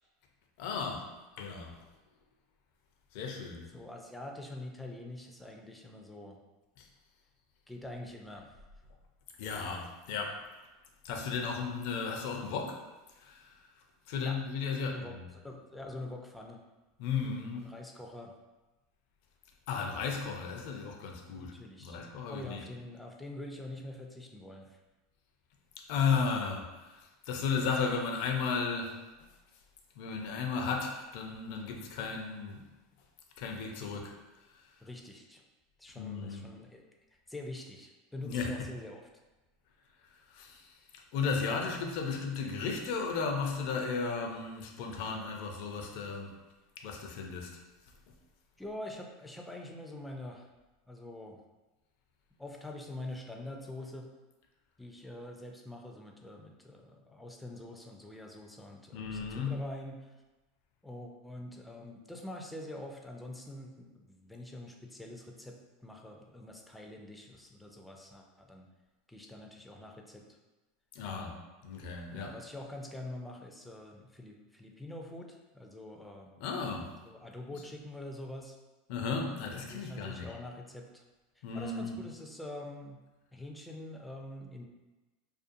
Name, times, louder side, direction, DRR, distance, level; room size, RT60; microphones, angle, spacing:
voice 1, 0.6-1.1 1.4-1.8 3.1-3.7 6.8-6.9 9.4-10.4 11.0-12.8 13.2-13.6 14.1-15.3 17.0-17.7 19.7-22.6 25.8-29.0 30.0-32.6 33.4-34.1 34.5-34.7 36.0-36.5 38.2-38.7 40.3-46.3 46.8-47.6 48.1-48.2 58.9-59.6 70.9-71.4 71.6-72.3 76.4-76.9 78.9-80.3 81.4-82.0, left 5 dB, 65° left, 2 dB, 0.4 m, -35 dB
voice 2, 3.7-6.4 7.7-8.5 14.1-14.4 14.8-16.6 17.5-18.3 21.4-22.0 22.3-24.8 34.8-35.4 35.8-36.8 37.3-39.1 48.6-50.5 50.9-51.4 52.4-54.1 54.8-60.1 60.8-68.7 69.1-70.3 71.0-71.5 72.1-76.3 77.1-78.6 79.7-81.0 81.4-83.0 83.3-84.6, left 1 dB, 5° left, 1 dB, 0.4 m, -45 dB
2.5 x 2.3 x 2.6 m, 1.1 s
hypercardioid pair, 105°, 0 cm